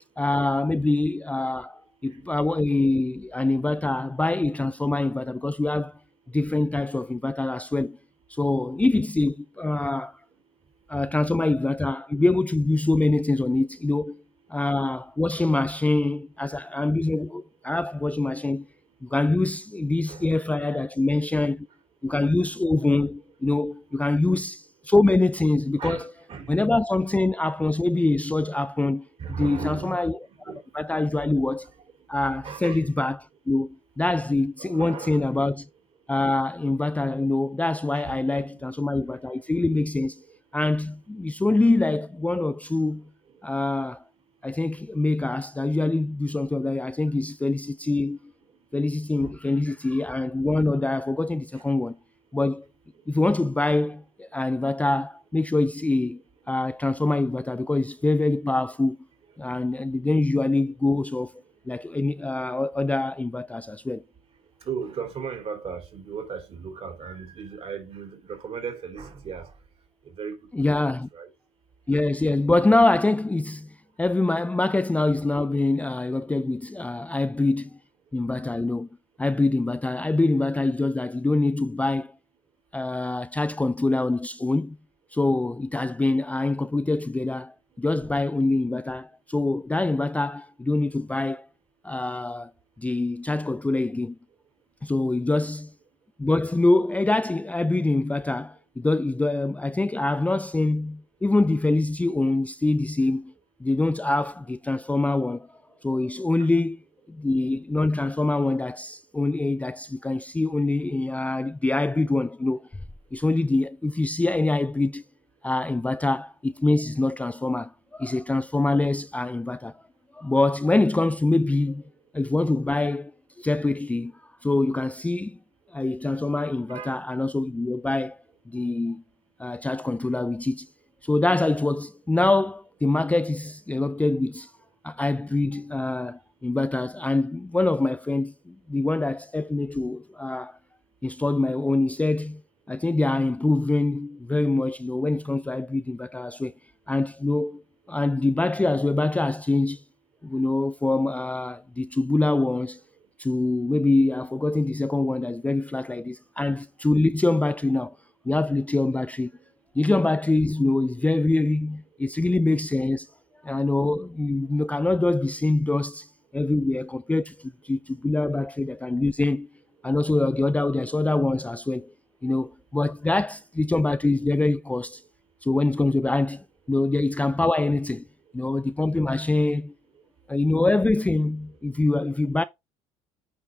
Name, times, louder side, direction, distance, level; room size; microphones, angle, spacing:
voice 1, 0.2-5.9 6.3-8.0 8.3-10.2 10.9-14.2 14.5-18.7 19.0-21.7 22.0-26.0 26.5-29.1 29.4-30.2 30.7-31.7 32.1-33.2 33.5-35.7 36.1-40.2 40.5-43.0 43.4-44.0 44.4-48.2 48.7-52.0 52.3-52.7 53.1-56.2 56.5-59.0 59.4-61.3 61.7-64.0 70.5-71.1 71.9-77.7 78.1-78.9 79.2-82.1 82.7-84.8 85.1-91.5 91.8-92.5 92.8-94.2 94.8-95.7 96.2-103.3 103.6-105.5 105.8-106.8 107.1-112.6 113.1-115.0 115.4-119.7 120.1-121.8 122.1-123.1 123.4-125.4 125.7-128.2 128.5-129.0 129.4-130.7 131.0-134.5 134.8-140.6 141.0-142.4 142.7-146.5 146.9-147.6 147.9-149.8 150.2-152.8 153.2-158.0 158.3-159.3 159.8-163.1 163.4-169.5 169.8-171.9 172.2-175.0 175.4-178.1 178.3-179.7 180.3-182.4, left 2 dB, 10° left, 0.4 m, -24 dB
voice 2, 11.0-11.3 20.1-20.3 20.7-21.1 25.8-26.5 29.2-30.0 30.4-30.6 32.2-32.9 34.6-35.2 37.9-38.6 49.2-49.3 64.6-69.5 70.1-70.4 70.6-71.3 77.2-77.3 126.7-126.9, right 6 dB, 45° right, 3.4 m, -37 dB
9.4 x 4.4 x 3.9 m
supercardioid pair, 75°, 14 cm